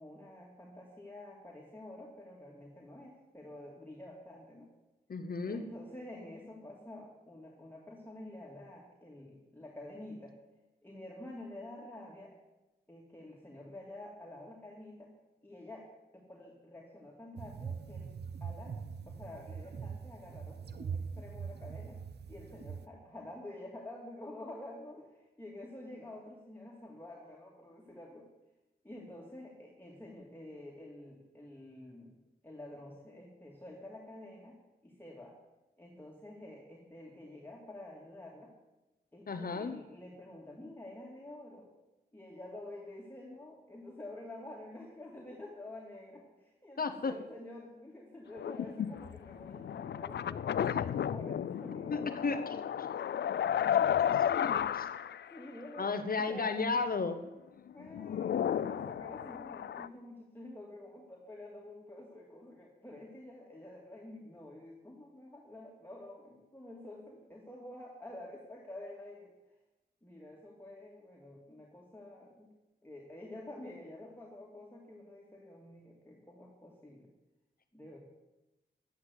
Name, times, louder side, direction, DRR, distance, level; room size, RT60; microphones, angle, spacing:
voice 1, 0.0-4.7 5.4-10.4 10.8-12.4 12.9-15.1 15.4-18.1 18.4-18.8 19.1-22.0 22.3-28.3 28.8-32.1 32.4-34.5 34.8-35.3 35.8-38.5 39.1-41.7 42.1-50.6 50.9-52.7 53.6-54.4 55.3-56.7 57.7-69.3 70.0-72.5 72.8-77.1 77.7-78.0, left 1 dB, 10° left, -3 dB, 2.5 m, -49 dB
voice 2, 5.1-5.6 39.3-39.8 46.8-47.1 50.6-50.9 51.9-52.4 54.3-54.9 55.8-57.2, left 4 dB, 55° left, 9 dB, 1.0 m, -34 dB
sound 1, 17.4-22.9, right 6 dB, 70° right, 0.8 m, -42 dB
sound 2, 48.4-55.4 55.8-55.9 57.7-59.9, left 9 dB, 85° left, 0.5 m, -33 dB
11.0 x 9.5 x 8.2 m, 1.0 s
wide cardioid pair, 75°, 17 cm